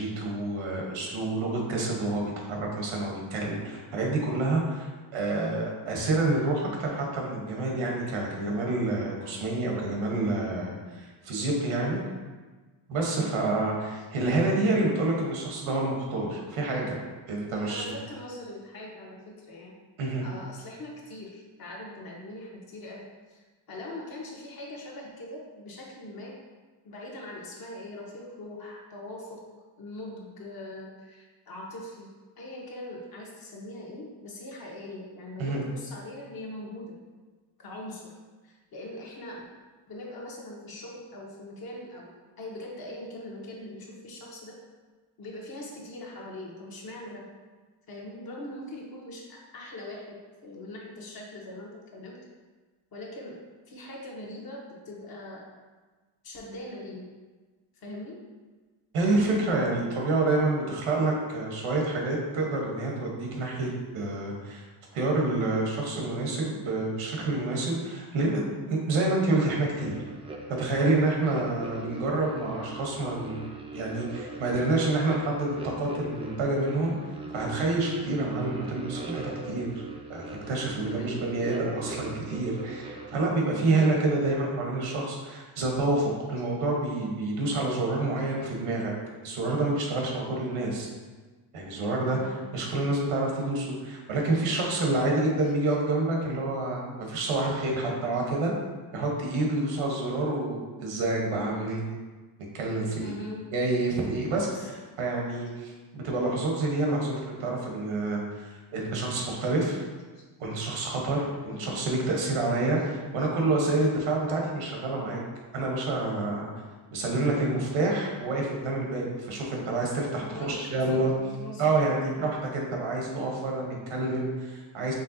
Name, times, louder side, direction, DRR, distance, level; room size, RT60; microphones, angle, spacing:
voice 1, 0.0-12.0 12.9-17.0 17.3-17.8 20.0-20.2 35.4-35.6 58.9-64.6 64.9-68.4 68.7-69.9 70.6-73.4 73.7-76.9 77.3-79.7 80.1-88.9 89.2-90.9 91.5-92.2 92.5-98.5 98.9-101.8 102.5-103.1 103.5-109.8 110.4-115.2 115.5-116.5 116.9-121.1 121.6-124.9, right 2 dB, 90° right, -1 dB, 1.2 m, -28 dB
voice 2, 13.1-13.5 17.5-19.8 20.2-26.4 26.8-29.5 29.8-37.0 37.6-38.1 38.4-39.4 39.9-44.6 45.2-47.3 47.9-52.2 52.9-53.4 53.7-55.5 56.2-57.1 57.7-58.2 71.2-71.5 80.8-81.3 83.5-83.9 92.1-92.9 103.0-103.5 104.4-104.8 110.2-110.3 111.5-111.8 120.1-122.4, left 1 dB, 45° left, -1 dB, 1.0 m, -41 dB
sound 1, 69.7-83.2, right 2 dB, 15° right, 0.4 m, -40 dB
5.3 x 3.3 x 2.7 m, 1.3 s
cardioid pair, 130°, 48 cm